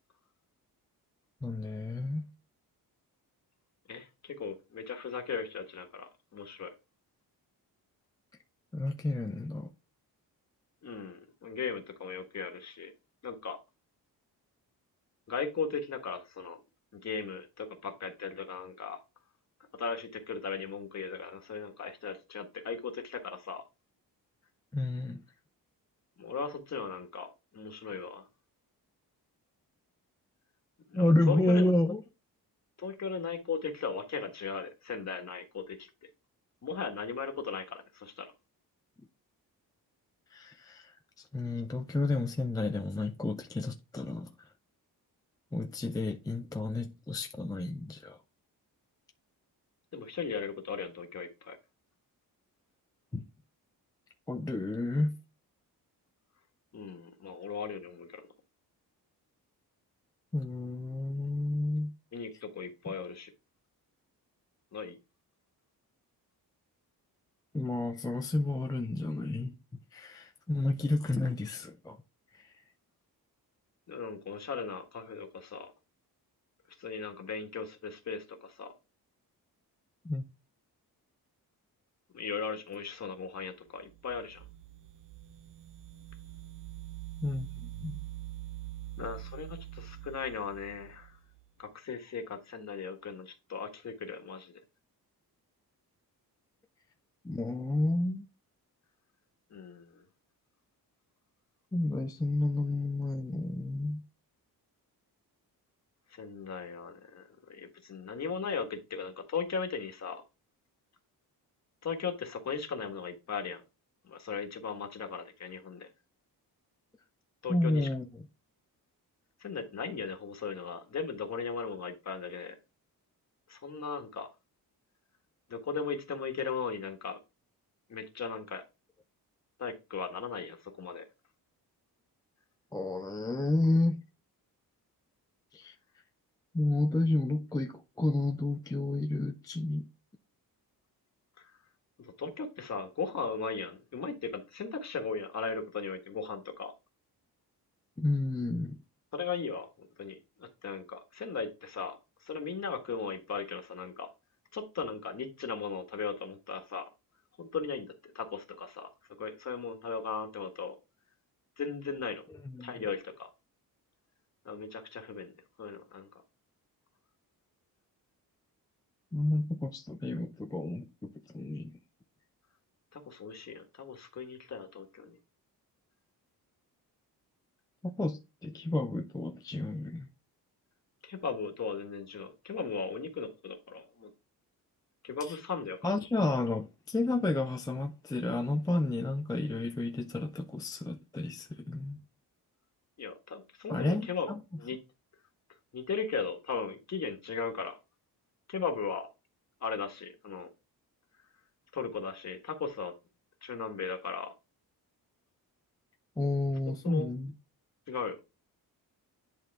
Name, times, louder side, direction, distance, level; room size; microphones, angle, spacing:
voice 1, 1.4-2.3 8.7-9.7 24.7-25.2 30.9-32.0 40.3-44.5 45.5-48.2 53.1-53.3 54.3-55.2 60.3-61.9 67.5-69.5 69.9-72.0 72.3-72.5 80.0-80.2 87.2-88.0 97.2-98.2 101.7-104.0 117.5-118.1 132.7-134.0 135.5-135.8 136.5-139.9 148.0-148.8 162.4-162.7 169.1-171.8 177.8-180.1 185.3-185.4 185.8-192.0 193.7-194.4 206.2-207.3, left 2 dB, 10° left, 0.5 m, -31 dB
voice 2, 3.9-6.7 10.8-12.9 13.2-13.6 15.3-16.6 16.9-19.0 19.8-23.6 26.2-28.3 30.9-31.7 32.8-36.1 36.6-38.3 49.9-51.6 56.7-58.3 62.1-63.3 64.7-65.0 73.9-75.7 76.8-78.7 82.1-84.4 89.0-91.2 91.6-94.5 99.5-100.0 106.1-110.2 111.8-113.6 114.0-115.9 117.4-117.9 119.4-122.6 123.5-124.3 125.5-127.2 127.9-128.6 129.6-131.1 141.4-141.5 142.2-146.7 149.1-152.0 152.2-154.1 154.5-156.9 157.4-158.9 159.2-160.8 161.6-162.2 162.6-163.3 164.5-165.3 165.6-166.1 172.9-175.2 181.0-184.1 185.0-185.9 193.0-194.3 194.6-194.8 195.7-197.8 198.5-199.1 199.6-200.5 201.7-202.9 203.4-204.3 206.8-207.1 207.9-208.2, left 5 dB, 45° left, 1.6 m, -37 dB
sound 1, 83.9-91.4, right 14 dB, 55° right, 0.6 m, -45 dB
10.5 x 4.3 x 3.5 m
wide cardioid pair, 155°, 38 cm